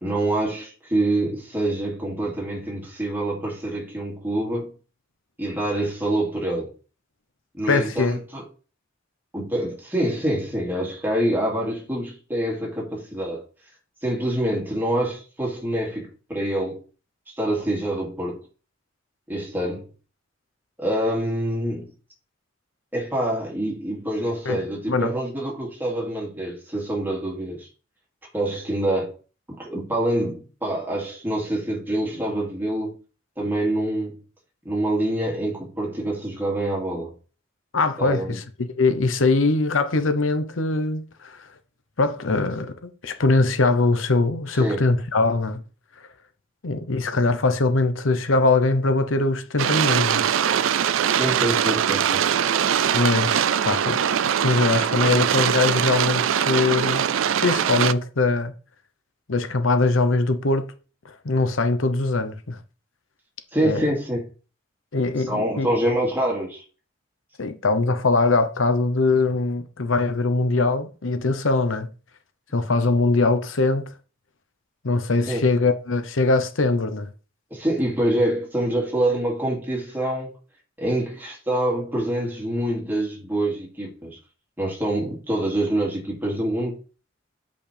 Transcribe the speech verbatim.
não acho que seja completamente impossível aparecer aqui um clube e dar esse valor por ele. No P S G. entanto, o P- sim, sim, sim, acho que há, aí- há vários clubes que têm essa capacidade. Simplesmente não acho que fosse benéfico para ele estar a sair já do Porto este ano. Hum, epá, e, e depois não sei, do tipo, era Mano, um jogador que eu gostava de manter, sem sombra de dúvidas, porque acho que ainda, para além, pá, acho que não sei se eu gostava de vê-lo também num, numa linha em que o Porto tivesse a jogar bem à bola. ah, pois, Gostava. isso, aí- isso aí rapidamente, pronto, eh, exponenciava o seu, o seu Sim, potencial, não é? E, e se calhar facilmente chegava alguém para bater os setenta milhões, não é? sim, sim, sim, sim, sim. Mas, pá, pronto. Mas eu acho que também é daqueles gajos realmente, que, principalmente da, das camadas jovens do Porto, não saem todos os anos, né? Sim, sim, É, sim. e, São, e, são e- gemelos raros. sim, estávamos a falar há bocado de que vai haver um Mundial, e atenção, né? Se ele faz um Mundial decente, não sei se Sim. chega, chega a setembro, né? Sim, e depois é que estamos a falar de uma competição em que estão presentes muitas boas equipas. Não estão todas as melhores equipas do mundo,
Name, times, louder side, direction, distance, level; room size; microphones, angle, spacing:
voice 1, 0.0-4.7 5.4-6.7 7.5-8.4 9.3-13.4 14.0-16.8 17.3-18.4 19.3-19.9 20.8-21.9 22.9-27.7 28.3-29.1 29.6-33.0 33.4-34.2 34.6-37.1 38.0-38.4 44.5-44.8 51.1-52.2 63.5-64.2 65.2-66.6 75.3-75.4 77.5-80.3 80.8-84.2 84.6-86.8, right 1 dB, 10° right, 2.5 m, -26 dB
voice 2, 7.7-8.2 24.4-25.1 37.7-41.5 42.0-45.6 46.6-50.2 52.9-57.1 57.4-58.5 59.3-60.7 61.0-62.6 63.6-63.9 64.9-65.7 67.4-71.9 72.5-73.9 74.8-77.1, left 3 dB, 85° left, 0.9 m, -22 dB
sound 1, 49.6-57.9, right 8 dB, 90° right, 0.4 m, -22 dB
8.8 x 5.3 x 3.4 m
head